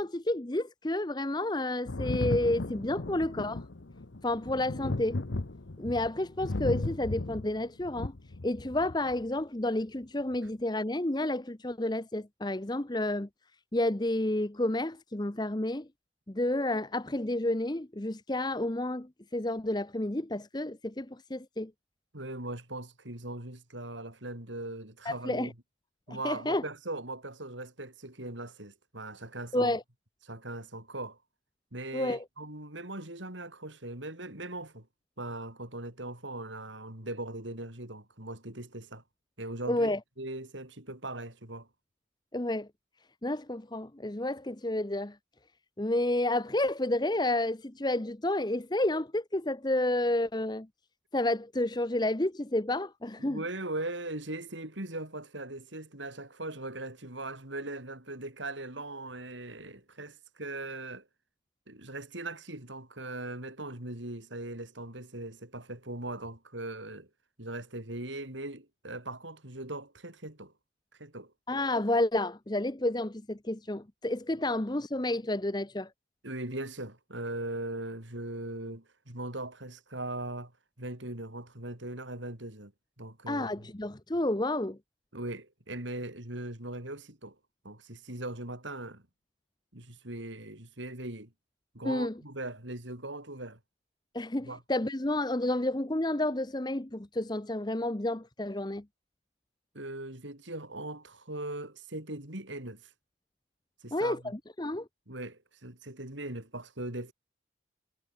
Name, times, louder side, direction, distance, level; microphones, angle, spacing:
voice 1, 0.0-3.6 4.2-5.2 5.8-8.1 8.4-13.3 13.7-15.9 16.3-21.7 25.0-25.5 26.1-26.6 29.5-29.8 31.9-32.2 39.7-40.0 42.3-42.7 43.2-45.2 45.8-50.7 51.1-53.4 71.5-75.9 83.3-84.8 91.8-92.1 94.1-98.8 103.9-104.9, left 1 dB, 20° left, 0.9 m, -30 dB
Thunder, 1.9-9.2 10.3-10.4, left 2 dB, 75° left, 1.0 m, -35 dB
voice 2, 22.1-25.5 26.1-29.7 30.3-31.2 31.7-34.9 35.2-39.0 39.4-41.7 53.2-61.1 61.7-67.1 67.4-70.5 71.0-71.3 76.2-80.5 80.8-82.7 83.0-83.7 85.1-87.4 87.6-89.0 89.7-91.3 91.7-93.6 94.4-94.6 99.7-102.9 103.8-104.3 105.1-107.1, right 2 dB, 75° right, 5.6 m, -40 dB
head